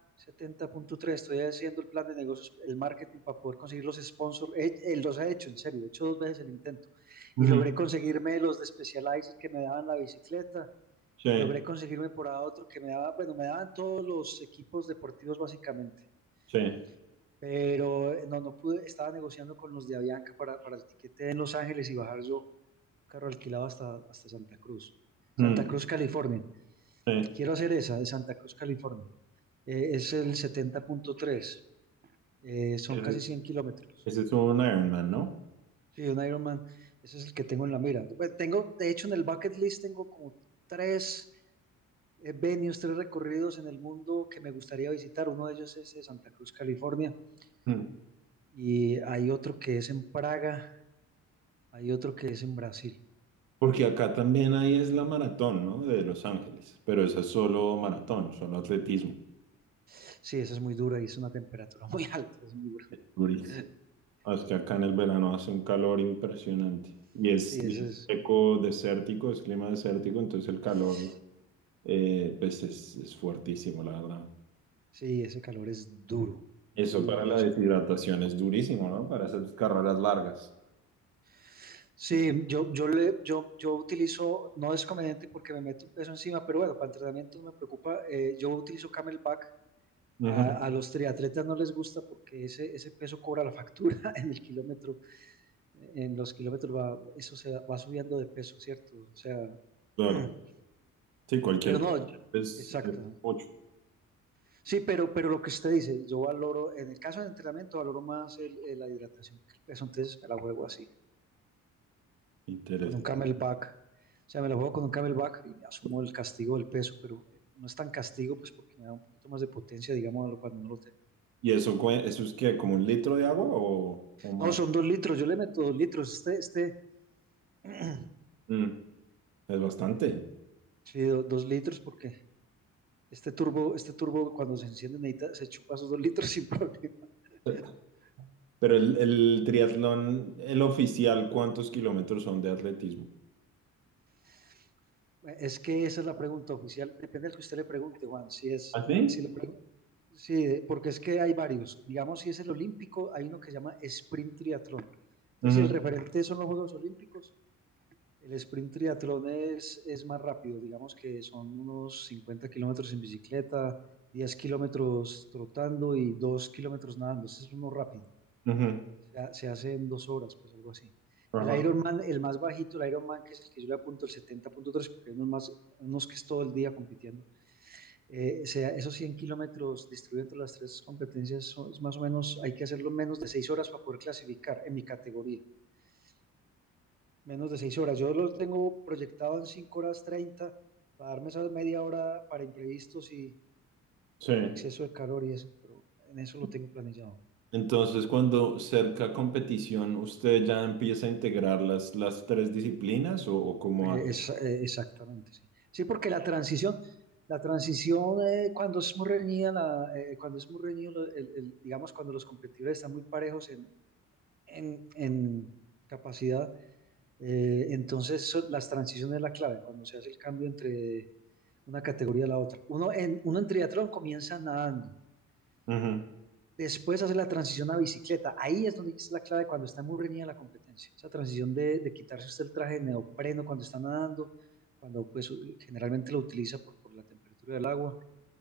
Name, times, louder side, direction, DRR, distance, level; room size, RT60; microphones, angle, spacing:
voice 1, 0.4-6.8 7.1-10.7 11.3-14.5 14.7-15.9 17.4-20.8 21.2-22.4 23.1-24.9 25.4-26.4 27.4-29.0 29.7-31.6 32.4-33.7 36.0-36.8 37.0-40.3 40.7-41.2 42.2-47.1 48.5-50.7 51.7-53.0 59.9-62.9 63.5-63.6 67.5-68.1 70.9-71.1 74.9-76.4 76.9-77.4 81.4-85.2 85.4-89.5 90.2-92.0 92.3-95.3 95.7-99.6 100.0-100.3 101.6-102.1 102.7-103.1 104.7-109.3 109.7-110.8 112.8-113.7 114.3-117.2 117.6-118.4 118.8-119.0 119.2-120.8 124.2-126.7 127.6-128.1 130.9-132.2 133.1-136.7 137.5-137.6 144.3-144.4 145.2-149.5 150.1-154.9 155.4-156.9 158.2-163.8 164.1-168.0 169.1-170.8 171.4-177.2 177.6-185.4 187.3-190.5 191.0-193.3 194.6-197.1 203.8-205.2 205.7-206.8 207.3-213.7 214.5-215.5 215.9-216.6 217.2-221.0 221.7-224.9 226.6-234.3 234.8-236.6 236.8-237.0 237.5-237.9, right 5 dB, 30° right, 11 dB, 0.5 m, -34 dB
voice 2, 11.2-11.5 16.5-16.8 25.4-25.6 27.1-27.3 32.9-33.2 34.1-35.3 47.7-47.9 53.6-56.6 56.9-59.2 63.2-63.6 64.2-66.9 67.1-67.7 68.1-71.1 71.8-74.3 76.8-80.5 90.2-90.6 100.0-100.3 101.3-101.9 102.3-102.9 103.2-103.4 112.5-113.0 121.4-124.6 128.5-128.7 129.5-130.2 137.5-137.7 138.6-143.1 148.7-149.2 155.4-155.8 168.5-168.8 171.3-171.6 194.2-194.6 197.5-204.0 225.7-226.1, right 9 dB, 90° right, 8 dB, 0.6 m, -28 dB
10.5 x 8.0 x 2.8 m, 0.94 s
cardioid pair, 90°, 30 cm